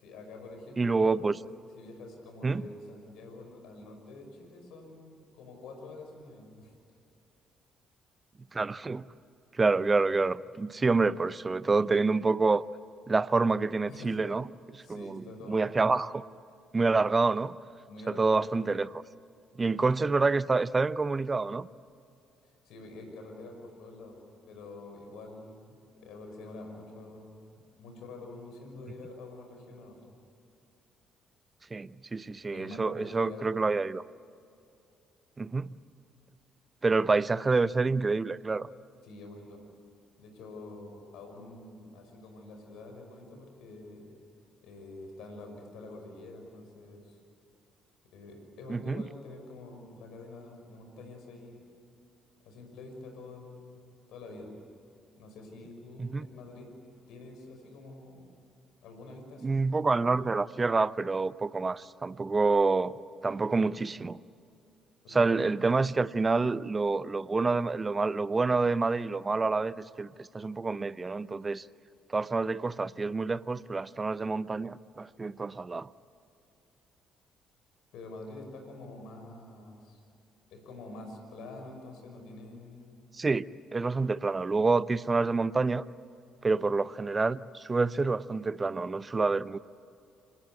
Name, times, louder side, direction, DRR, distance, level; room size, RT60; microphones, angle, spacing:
voice 1, 0.0-1.5 1.7-6.8 13.9-14.2 14.8-15.9 17.9-18.4 22.6-27.4 27.8-30.0 32.5-33.5 39.0-39.6 40.2-44.1 44.6-47.2 48.1-51.6 52.4-53.8 54.1-54.5 55.2-56.7 57.1-58.3 58.8-59.5 65.0-65.4 77.9-80.0 80.5-83.0, left 2 dB, 65° left, 3 dB, 5.9 m, -47 dB
voice 2, 0.8-1.4 2.4-2.6 8.5-9.1 9.6-12.6 13.1-14.4 14.7-15.2 15.5-16.2 16.7-17.5 18.1-19.0 19.6-21.7 31.7-34.0 35.4-35.7 36.8-38.7 48.7-49.0 56.0-56.3 59.4-62.9 63.2-64.2 65.1-71.6 72.1-75.9 83.1-83.4 83.7-85.8 86.4-89.6, right 3 dB, 30° right, 17 dB, 0.7 m, -27 dB
27.0 x 20.0 x 9.6 m, 2.6 s
hypercardioid pair, 50°, 0 cm